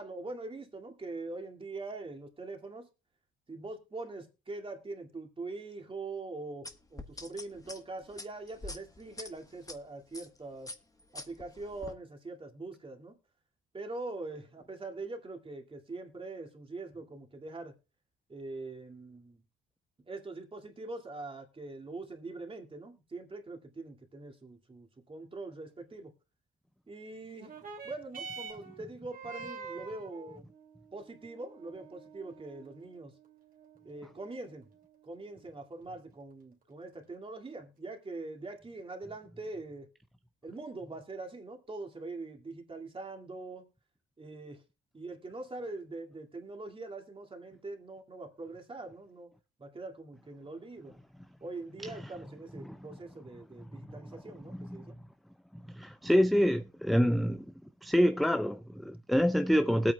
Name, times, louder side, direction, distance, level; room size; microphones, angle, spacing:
voice 1, 0.0-2.9 3.5-10.7 11.1-13.2 13.7-17.7 18.3-19.4 20.1-26.1 26.9-27.6 27.8-30.5 30.9-33.1 33.8-34.7 35.0-39.9 40.4-43.7 44.2-44.6 44.9-49.3 49.6-51.0 51.4-55.0, right 3 dB, 25° right, 2.3 m, -43 dB
sound 1, 6.6-9.8 10.1-10.4 10.7-11.9, left 2 dB, 15° left, 1.3 m, -45 dB
sound 2, 27.3-36.3 37.1-37.2, right 5 dB, 45° right, 2.5 m, -48 dB
voice 2, 55.7-57.5 57.8-59.9, equal, ahead, 0.5 m, -26 dB
19.5 x 8.7 x 2.3 m
cardioid pair, 90°, 20 cm